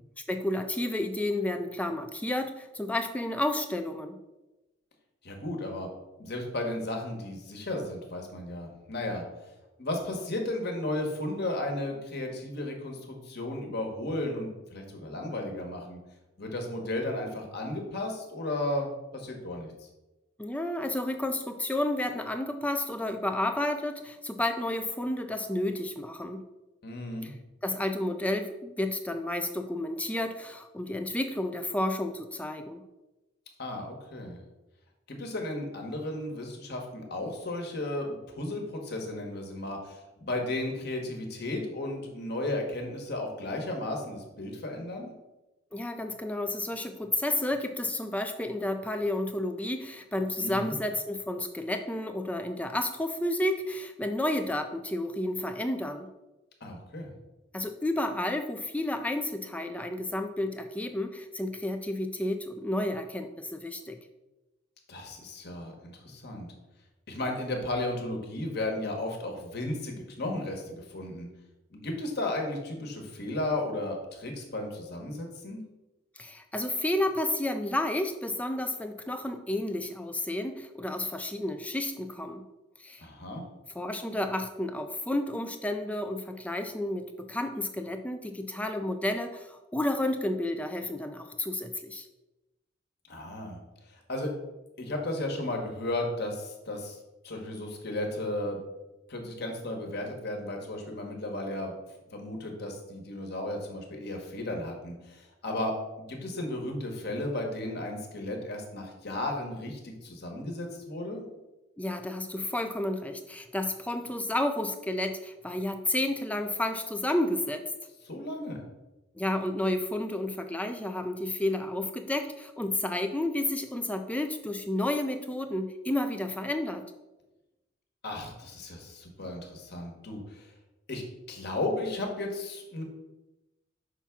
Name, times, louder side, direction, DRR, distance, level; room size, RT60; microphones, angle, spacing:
voice 1, 0.3-4.2 20.4-26.4 27.2-27.3 27.6-32.8 45.7-56.1 57.5-64.0 76.2-82.4 82.8-83.1 83.7-92.1 111.8-117.6 119.2-126.8, left 1 dB, 5° left, 7 dB, 0.3 m, -31 dB
voice 2, 5.2-5.9 6.2-9.2 9.8-16.0 16.4-19.7 26.8-27.3 33.6-34.4 35.1-45.1 50.4-50.7 56.6-57.1 64.9-66.5 67.1-71.3 71.7-75.6 83.0-83.4 93.1-93.6 93.9-94.3 94.8-97.0 97.2-98.6 99.1-101.7 102.1-105.7 106.1-111.2 118.1-118.6 128.0-130.5 130.9-131.0 131.3-132.8, left 1 dB, 55° left, 2 dB, 1.3 m, -34 dB
5.8 x 3.5 x 5.8 m, 1.0 s
head